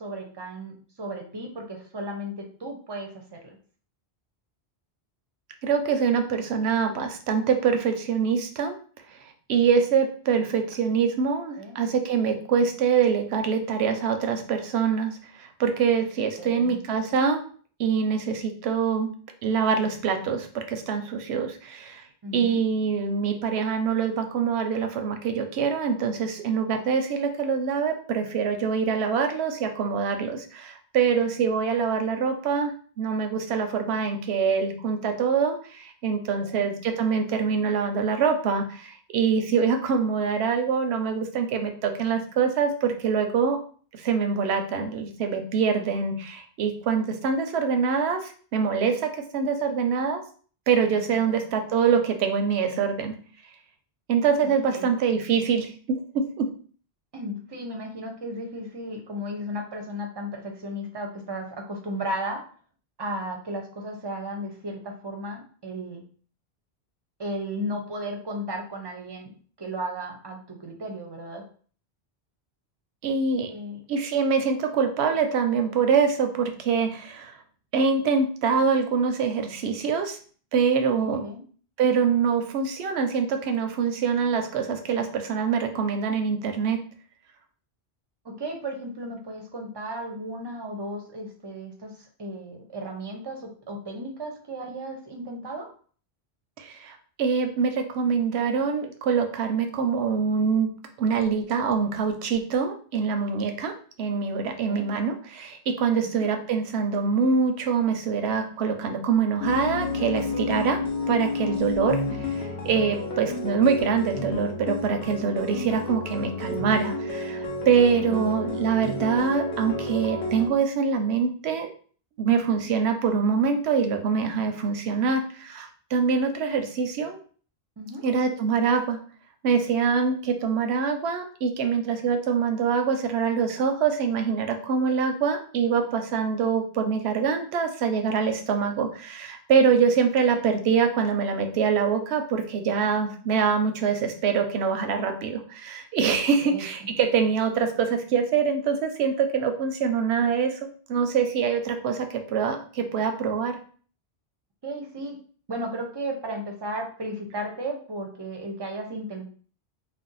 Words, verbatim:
sobrecaen sobre ti porque solamente tú puedes hacerlas? Creo que soy una persona bastante perfeccionista y ese perfeccionismo Sí, hace que me cueste delegarle tareas a otras personas, porque si estoy en mi okey. casa y necesito lavar los platos porque están sucios Ujú, y mi pareja no los va a acomodar de la forma que yo quiero, entonces en lugar de decirle que los lave, prefiero yo ir a lavarlos y acomodarlos. Pero si voy a lavar la ropa, no me gusta la forma en que él junta todo, entonces yo también termino lavando la ropa. Y si voy a acomodar algo, no me gustan que me toquen las cosas porque luego se me embolatan, se me pierden. Y cuando están desordenadas, me molesta que estén desordenadas, pero yo sé dónde está todo lo que tengo en mi desorden. Entonces es okey. bastante difícil. Em, sí, me imagino que es difícil, como dices, una persona tan perfeccionista o que estás acostumbrada a que las cosas se hagan de cierta forma, el el no poder contar con alguien que lo haga a tu criterio, ¿verdad? Y Eh, y sí, me siento culpable también por eso, porque he intentado algunos ejercicios, pero okey, pero no funcionan. Siento que no funcionan las cosas que las personas me recomiendan en Internet. okey, por ejemplo, ¿me puedes contar alguna o dos, este, de estas, eh, herramientas o o técnicas que hayas intentado? Eh, me recomendaron colocarme como un una liga o un cauchito en la muñeca, en mi bra en mi Okey, mano, y cuando ujú, estuviera pensando mucho, me estuviera colocando como enojada, que la estirara para que el dolor, eh, pues, no es muy grande el dolor, pero para que el dolor hiciera como que me calmara. Pero la verdad, aunque tengo eso en la mente, me funciona por un momento y luego me deja de funcionar. También otro ejercicio ujú, era de tomar agua. Me decían que tomara agua y que mientras iba tomando agua cerrara los ojos e imaginara cómo el agua iba pasando por mi garganta hasta llegar al estómago. Pero yo siempre la perdía cuando me la metía a la boca porque ya me daba mucho desespero que no bajara rápido y, okey. y que tenía otras cosas que hacer. Entonces siento que no funcionó nada de eso. No sé si hay otra cosa que, prueba, que pueda probar. Okey, sí. Bueno, creo que para empezar, felicitarte porque el que hayas intentado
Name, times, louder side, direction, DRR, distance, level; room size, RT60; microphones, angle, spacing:
voice 1, 0.0-3.1 3.4-3.6 11.6-11.8 16.4-16.8 22.2-22.6 36.4-36.7 51.1-51.3 54.4-54.9 57.1-62.4 63.0-66.0 67.2-69.3 69.6-71.4 73.5-73.8 81.2-81.4 88.4-91.9 92.2-95.7 104.7-104.9 106.0-106.3 118.0-118.3 127.8-128.0 146.4-146.7 154.6-155.2 155.5-159.3, right 1 dB, 30° right, 2 dB, 0.5 m, -34 dB
voice 2, 5.6-8.8 9.5-17.4 17.8-19.1 19.4-22.1 22.3-32.7 33.0-43.6 43.9-50.2 50.7-53.2 54.1-56.5 73.0-73.5 73.9-77.4 77.7-80.2 80.5-81.2 81.8-86.8 96.6-100.7 101.0-110.8 111.1-121.7 122.2-127.2 128.0-129.0 129.4-150.6 150.9-153.6, right 6 dB, 90° right, 6 dB, 0.8 m, -24 dB
sound 1, 109.4-120.5, left 2 dB, 80° left, 0.9 m, -30 dB
2.5 x 2.1 x 3.8 m, 0.44 s
omnidirectional pair, 1.1 m